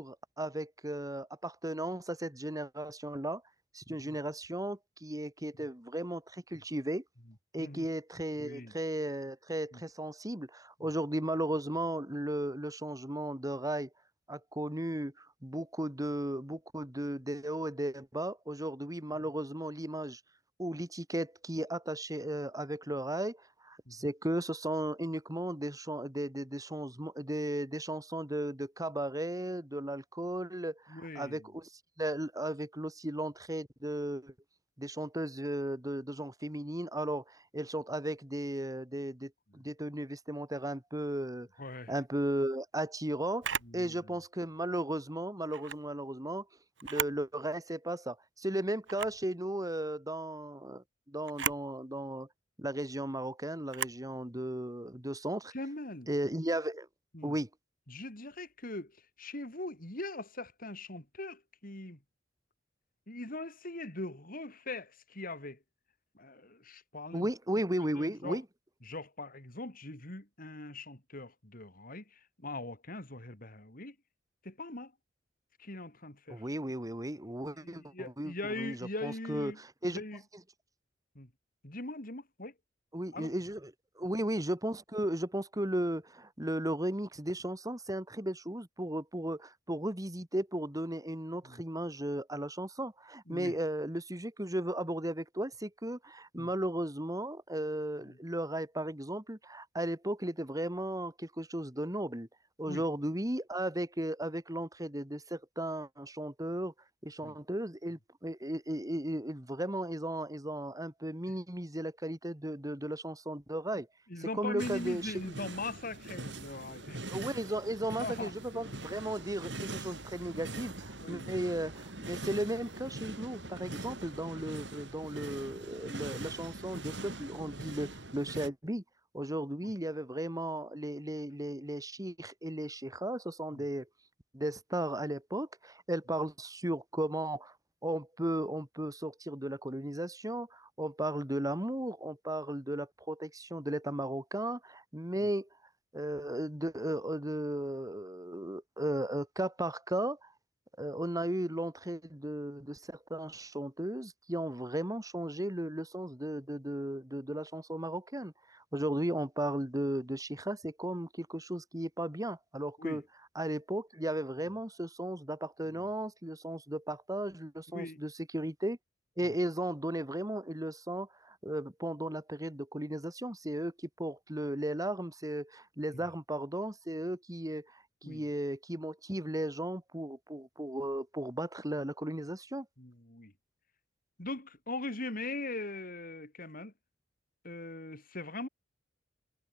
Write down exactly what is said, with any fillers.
avec euh, appartenance à cette génération-là. C'est une génération qui, est, qui était vraiment très cultivée et qui est très, oui. très, très, très sensible. Aujourd'hui, malheureusement, le, le changement de rail a connu beaucoup de, beaucoup de, de hauts et des bas. Aujourd'hui, malheureusement, l'image ou l'étiquette qui est attachée euh, avec le rail, c'est que ce sont uniquement des, ch- des, des, des, changements, des, des chansons de, de cabaret, de l'alcool, oui. avec aussi, avec aussi l'entrée de, des chanteuses de, de genre féminine. Alors, elles chantent avec des, des, des, des tenues vestimentaires un peu, ouais. un peu attirants. Mmh. Et je pense que malheureusement, malheureusement, malheureusement, le, le reste, c'est pas ça. C'est le même cas chez nous euh, dans, dans, dans, dans la région marocaine, la région de, de centre. Kamel. Et il y avait, mmh. oui. Je dirais que chez vous, il y a certains chanteurs qui ils ont essayé de refaire ce qu'il y avait. Euh, je parle oui, oui, oui, oui, oui, genre, oui. Genre, par exemple, j'ai vu un chanteur de rail marocain, Zohair Bahaoui, c'est pas mal ce qu'il est en train de faire. Oui, oui, oui, oui, oui, il y a, oui, il y a oui, eu, je il y pense eu, que... Et je... eu... Dis-moi, dis-moi, oui. Oui, et je... oui, oui, je pense que, je pense que le, le, le remix des chansons, c'est une très belle chose pour, pour, pour revisiter, pour donner une autre image à la chanson. Mais oui. euh, le sujet que je veux aborder avec toi, c'est que malheureusement, euh, le rail, par exemple, à l'époque, il était vraiment quelque chose de noble. Aujourd'hui, oui. avec, avec l'entrée de, de certains chanteurs et chanteuses, ils, et, et, et, et vraiment, ils ont, ils ont un peu minimisé la qualité de, de, de la chanson de rail. Ils c'est comme le cas de... Ils ont massacré le rail. Oui, ils ont, ils ont massacré. Je ne peux pas vraiment dire quelque chose de très négatif, mais, euh, mais c'est le même cas chez nous. Par exemple, dans, le, dans le, le, la chanson de peuple, on dit le, le shabi. Aujourd'hui, il y avait vraiment les, les, les, les chiites et les cheikhas, ce sont des, des stars à l'époque. Elles parlent sur comment on peut, on peut sortir de la colonisation, on parle de l'amour, on parle de la protection de l'État marocain, mais euh, de, euh, de, euh, euh, cas par cas, euh, on a eu l'entrée de, de certaines chanteuses qui ont vraiment changé le, le sens de, de, de, de, de la chanson marocaine. Aujourd'hui, on parle de, de chicha, c'est comme quelque chose qui n'est pas bien. Alors qu'à oui. l'époque, il y avait vraiment ce sens d'appartenance, le sens de partage, le sens oui. de sécurité. Et ils ont donné vraiment une leçon euh, pendant la période de colonisation. C'est eux qui portent le, les larmes, c'est, les armes, pardon, c'est eux qui, qui, oui. qui motivent les gens pour, pour, pour, pour battre la, la colonisation. Oui. Donc, en résumé, euh, Kamel, euh, c'est vraiment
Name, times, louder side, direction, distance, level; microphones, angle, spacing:
voice 1, 0.0-3.4 3.7-7.0 7.5-13.9 14.3-20.2 20.6-31.7 32.0-34.3 34.8-41.5 41.9-46.5 46.8-52.3 52.6-55.5 56.1-56.9 57.2-57.5 67.1-68.4 76.3-80.0 82.9-102.3 102.6-106.7 107.0-113.9 114.2-115.2 117.1-128.8 129.1-133.9 134.3-137.5 137.8-145.5 145.9-150.3 150.8-163.0 163.4-168.8 169.2-182.7, right 1 dB, 20° right, 3.8 m, -35 dB
voice 2, 8.4-8.7 9.7-9.8 23.9-24.0 30.9-31.5 41.6-41.9 43.6-44.2 55.5-56.1 57.1-57.4 57.9-58.9 59.2-62.0 63.1-65.6 66.2-67.3 67.7-68.4 68.8-74.0 74.4-74.9 75.6-76.5 77.6-79.6 79.9-80.2 81.2-81.3 81.6-82.5 83.1-83.3 91.4-91.6 93.3-93.6 96.4-96.5 98.1-98.2 102.7-102.8 107.2-107.4 114.1-117.0 118.0-118.3 121.0-121.4 129.6-129.7 133.5-133.6 145.2-145.3 162.8-163.0 165.7-165.9 167.7-168.0 169.2-169.3 175.9-176.0 178.0-178.3 182.8-183.3 184.2-186.7 187.4-188.5, left 2 dB, 50° left, 5.2 m, -41 dB
Camera, 43.4-43.8 45.5-45.8 46.8-47.2 47.7-47.8 48.9-49.2 51.3-51.7 53.7-54.0, right 8 dB, 85° right, 1.6 m, -35 dB
sound 1, 114.6-128.5, right 2 dB, 70° right, 7.4 m, -43 dB
head